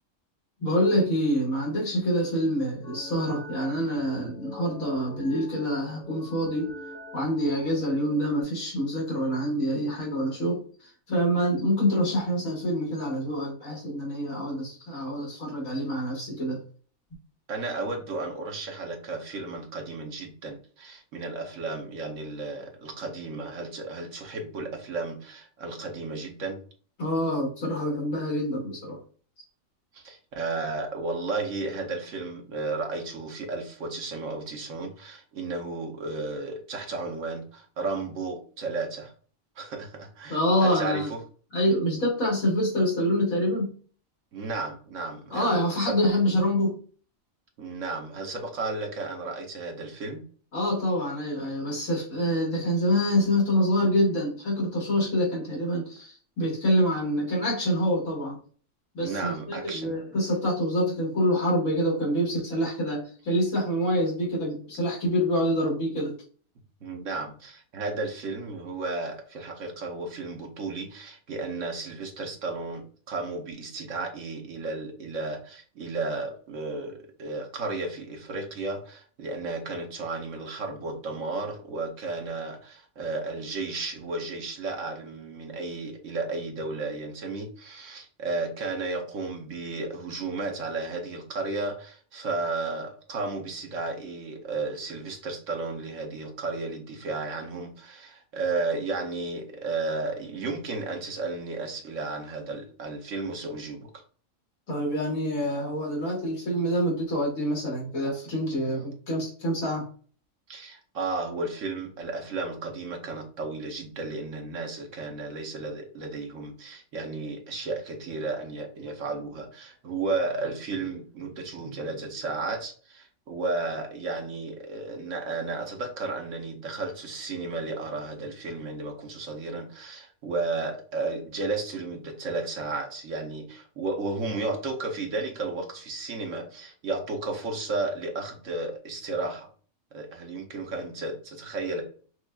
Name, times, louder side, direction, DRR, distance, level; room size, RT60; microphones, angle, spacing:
voice 1, 0.6-6.7 7.1-10.6 11.1-16.6 27.0-29.0 40.3-41.1 41.5-43.7 45.3-46.8 50.5-58.4 58.9-66.2 104.7-109.9, equal, 75° left, -4 dB, 2.1 m, -26 dB
sine-waves, 2.8-8.4, equal, 50° left, 1.1 m, -45 dB
voice 2, 17.5-26.6 29.9-39.1 39.6-41.2 44.3-46.0 47.6-50.2 59.0-60.0 66.8-103.9 110.5-139.5 139.9-141.8, right 3 dB, 70° right, 3 dB, 1.1 m, -33 dB
6.1 x 2.3 x 2.3 m, 0.42 s
omnidirectional pair, 1.4 m